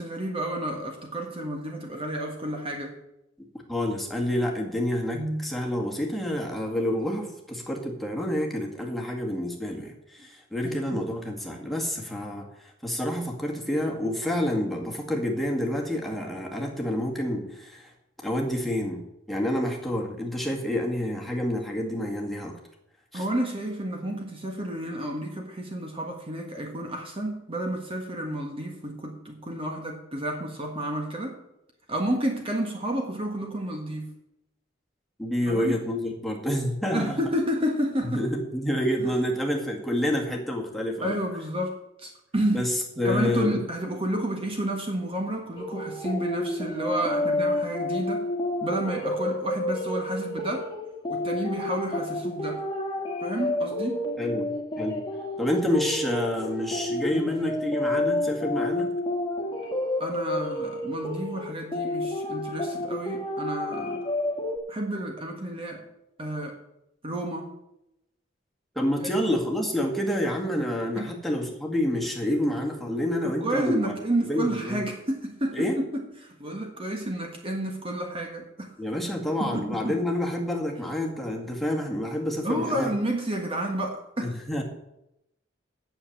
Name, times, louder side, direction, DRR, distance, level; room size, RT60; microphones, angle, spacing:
voice 1, 0.0-3.0 5.1-5.5 10.6-11.1 23.1-31.4 31.9-34.1 35.5-35.8 36.9-38.3 39.0-39.1 41.0-42.6 43.0-48.3 48.6-50.7 51.1-52.6 53.2-54.1 57.1-57.3 60.0-64.1 64.7-65.8 66.2-66.6 67.0-67.5 69.0-69.2 71.0-71.1 73.2-78.7 79.4-80.0 82.4-84.4, right 1 dB, 30° right, 2 dB, 1.4 m, -30 dB
voice 2, 3.7-17.9 18.2-19.0 19.3-22.6 23.1-23.2 35.2-37.2 38.0-41.2 42.5-43.6 54.2-55.0 55.4-58.9 68.7-74.0 74.2-74.8 75.5-75.8 78.8-82.9 84.2-84.6, left 1 dB, ahead, -1 dB, 2.0 m, -28 dB
sound 1, 45.6-64.6, left 1 dB, 25° left, 1.6 m, -30 dB
8.8 x 7.0 x 8.6 m, 0.85 s
head